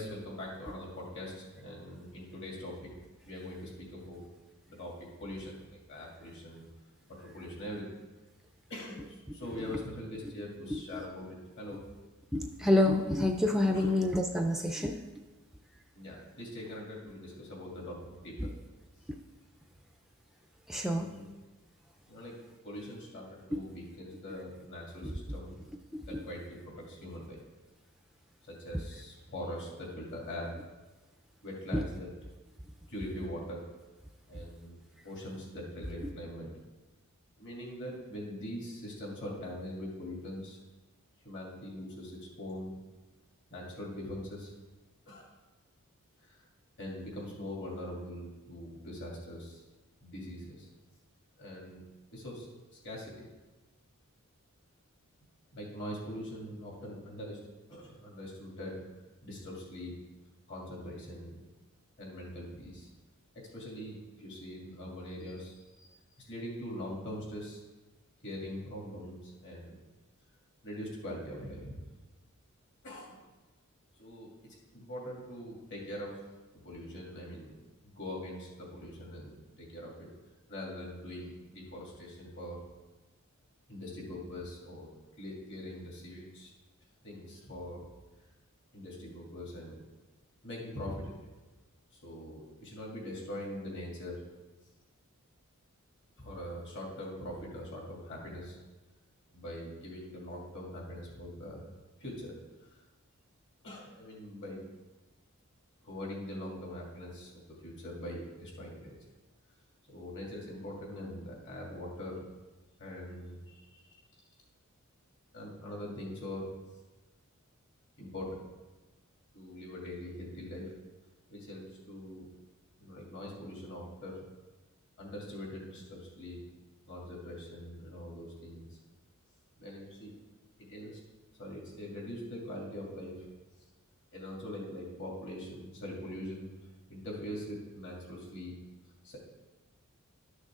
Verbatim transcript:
Welcome back to another podcast. And in today's topic, we are going to speak about the topic pollution, like the air pollution, water pollution, everything. So we have a special guest here to share about it. Hello. Hello, thank you for having me in this conversation. Yeah, please stay connected to discuss about the topic deeper. Sure. You know, like pollution started to weaken the natural system that quietly protects human life, such as forests that filter air, wetlands that purify water, and oceans that regulate climate. Meaning that when these systems are damaged by pollutants, humanity loses its own natural defenses and becomes more vulnerable to disasters, diseases, and resource scarcity. Like noise pollution, often underest- underestimated, disturbs sleep, concentration, and mental peace, especially if you see in urban areas. It's leading to long-term stress, hearing problems, and reduced quality of life. So it's important to take care of the pollution. I mean, go against the pollution and take care of it, rather than doing deforestation for industry purpose or cle- clearing the sewage things for industry purpose and making profit. So we should not be destroying the nature for a short-term profit or short-term happiness by giving the long-term happiness for the future. I mean, by providing the long-term happiness of the future by destroying nature. So nature is important, and the air, water, and, and another things are important to live a daily healthy life, which helps to, you know, like noise pollution after underestimated disturbs sleep, concentration, and all those things. When you see it is sorry, it's they reduce the quality of life, and also like like population, sorry, pollution interferes with natural sleep, cy-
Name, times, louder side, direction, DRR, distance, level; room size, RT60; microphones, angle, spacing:
voice 1, 0.0-2.9 3.2-4.2 4.7-4.9 5.2-6.7 7.2-7.8 8.7-11.8 13.7-13.9 15.9-18.5 20.8-21.3 22.1-22.4 22.6-25.5 26.1-27.4 28.5-30.6 31.4-32.1 32.9-33.6 34.3-36.5 37.4-40.6 41.2-42.8 43.5-44.5 45.1-45.3 46.2-46.4 46.8-49.6 50.0-50.7 51.4-51.8 52.1-52.5 52.8-53.3 55.5-57.4 57.7-58.8 59.2-60.0 60.5-61.5 62.0-62.9 63.3-65.9 66.2-67.6 68.2-69.8 70.6-71.7 72.8-73.2 74.0-74.3 74.7-76.1 76.5-77.5 77.8-80.1 80.5-82.6 83.7-84.9 85.2-86.5 87.0-87.8 88.7-89.8 90.4-91.3 92.0-94.2 96.2-98.6 99.3-101.7 102.0-102.3 102.6-102.7 103.6-104.6 105.8-108.9 109.9-112.2 112.8-114.0 115.3-116.5 118.0-118.4 119.3-120.7 121.3-122.3 122.8-124.2 125.0-126.4 126.9-128.8 129.6-130.1 130.6-131.0 131.4-133.3 134.1-136.5 136.9-138.5 139.0-139.2, left 1 dB, 55° left, -3 dB, 2.8 m, -42 dB
voice 2, 12.3-15.0 18.4-18.5 19.1-19.2 20.7-21.1 23.5-23.6 25.0-25.1 25.9-26.2 31.7-31.8, left 1 dB, ahead, 3 dB, 0.4 m, -28 dB
12.0 x 6.4 x 3.7 m, 1.2 s
head